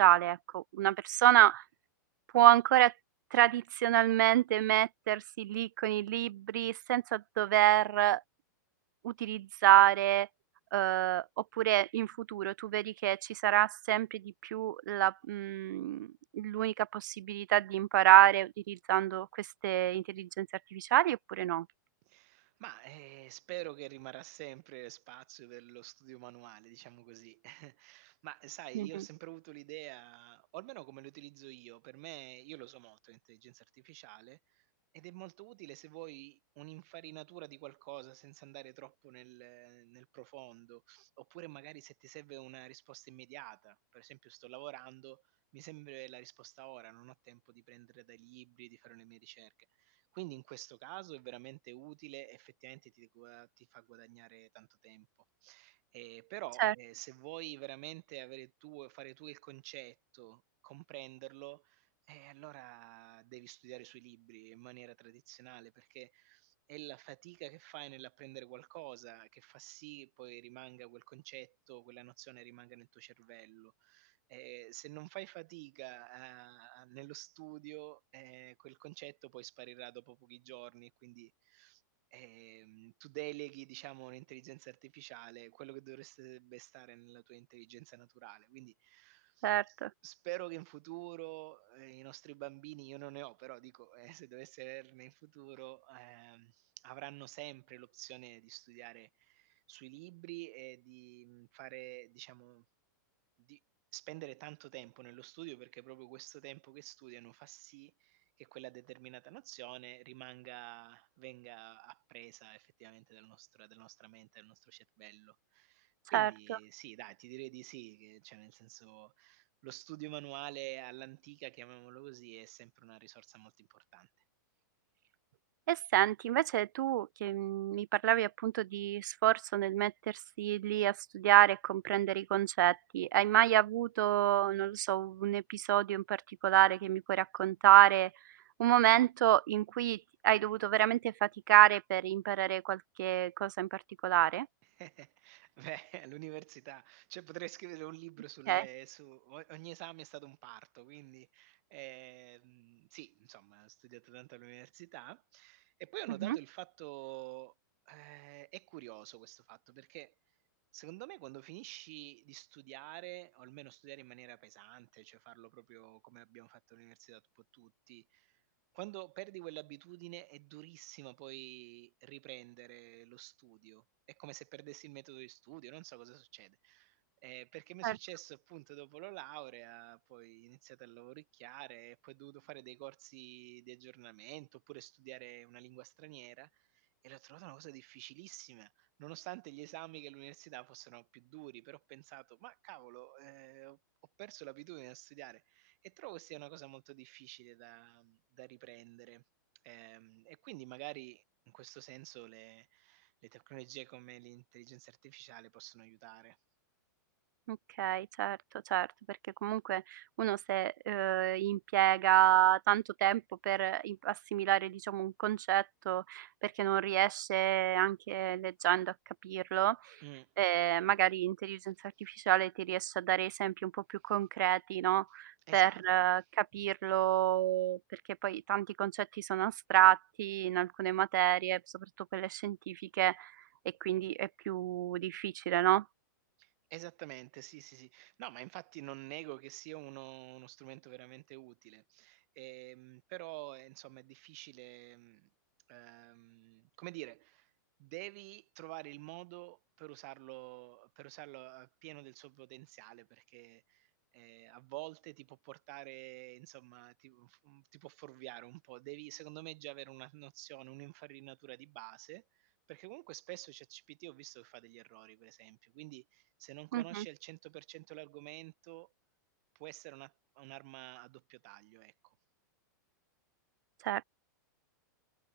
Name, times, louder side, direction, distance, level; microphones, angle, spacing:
voice 1, 0.0-1.6 2.3-2.9 3.3-8.2 9.0-10.3 10.7-11.2 11.5-16.1 16.3-21.6 28.8-28.9 56.6-56.7 89.4-89.9 116.1-116.3 125.7-144.5 148.5-148.6 156.3-156.4 177.8-177.9 207.5-208.4 208.6-218.9 219.2-220.0 220.4-231.6 232.1-233.3 233.8-235.8 266.7-267.0 273.8-274.0, right 14 dB, 65° right, 0.8 m, -28 dB
voice 2, 22.1-34.6 34.9-45.2 45.5-49.5 49.8-55.1 55.4-81.8 82.1-89.8 90.0-102.6 103.4-103.6 103.9-124.1 144.8-157.5 157.9-160.1 160.7-168.3 168.7-177.0 177.2-186.5 187.0-193.8 194.2-199.2 199.6-206.4 220.0-220.3 221.6-221.7 222.0-222.1 224.0-224.1 225.5-225.8 236.4-245.3 245.7-247.5 247.8-253.9 254.1-268.9 269.6-272.1, right 25 dB, 45° right, 5.5 m, -49 dB
hypercardioid pair, 145°, 11 cm